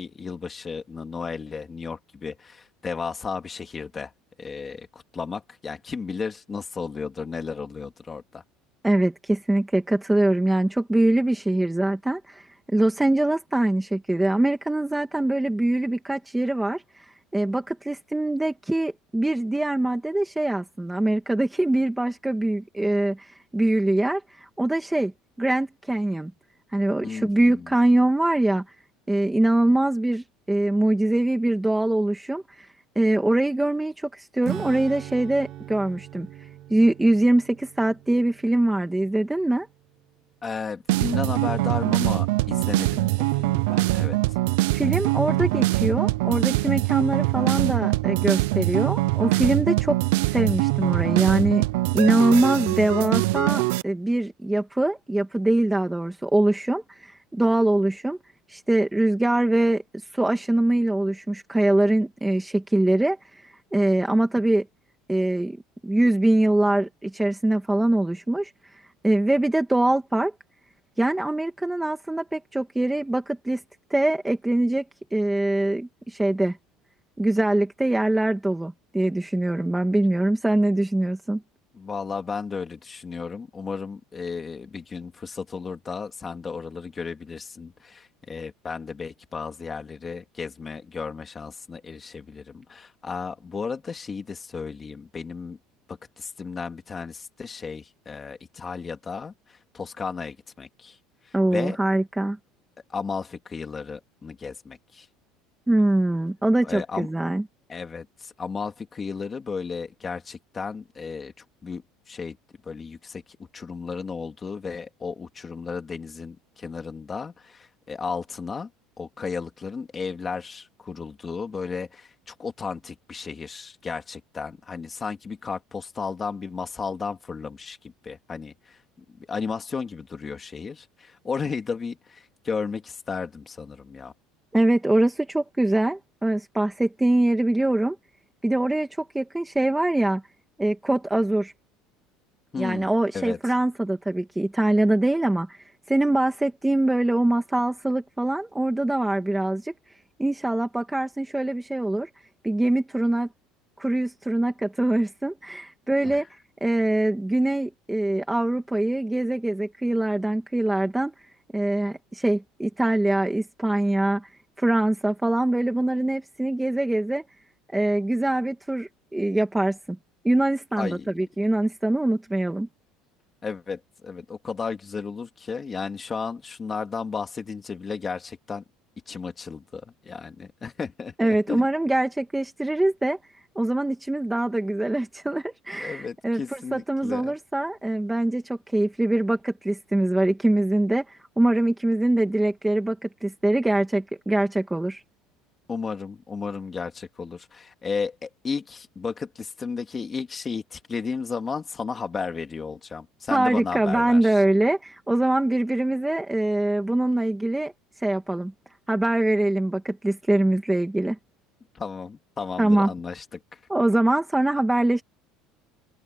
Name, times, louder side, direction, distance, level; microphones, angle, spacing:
voice 1, 0.0-4.1 4.4-8.4 27.0-27.7 40.4-44.2 81.7-95.6 95.9-101.0 101.2-101.8 102.9-105.1 106.6-107.1 107.7-111.3 111.6-112.4 112.6-113.2 113.5-118.7 119.0-128.8 129.1-134.1 142.5-142.9 143.1-143.4 156.0-156.3 170.8-171.1 173.4-178.6 179.1-181.7 185.8-187.4 195.7-204.4 211.7-213.6, left 5 dB, 15° left, 2.4 m, -34 dB
voice 2, 8.8-25.1 25.4-26.3 26.7-28.6 29.1-32.7 32.9-36.3 36.7-39.7 44.7-50.0 50.3-51.6 51.9-58.2 58.5-59.8 60.1-64.6 65.1-65.6 65.8-68.5 69.0-70.3 71.0-73.6 73.9-74.8 75.1-76.6 77.2-81.4 101.3-102.4 105.7-107.4 134.5-137.9 138.4-140.2 140.6-141.5 142.6-149.7 150.2-152.1 152.4-153.3 153.8-156.3 156.6-161.1 161.5-164.3 164.6-167.2 167.7-169.8 170.2-172.7 181.2-183.2 183.5-195.0 203.3-207.7 208.0-208.5 208.9-211.2 212.6-212.9 213.7-215.0, right 1 dB, 5° right, 1.6 m, -23 dB
Acoustic guitar / Strum, 34.4-40.4, right 12 dB, 35° right, 2.0 m, -40 dB
sound 1, 40.9-53.8, right 20 dB, 85° right, 0.5 m, -23 dB
cardioid pair, 175°, 0 cm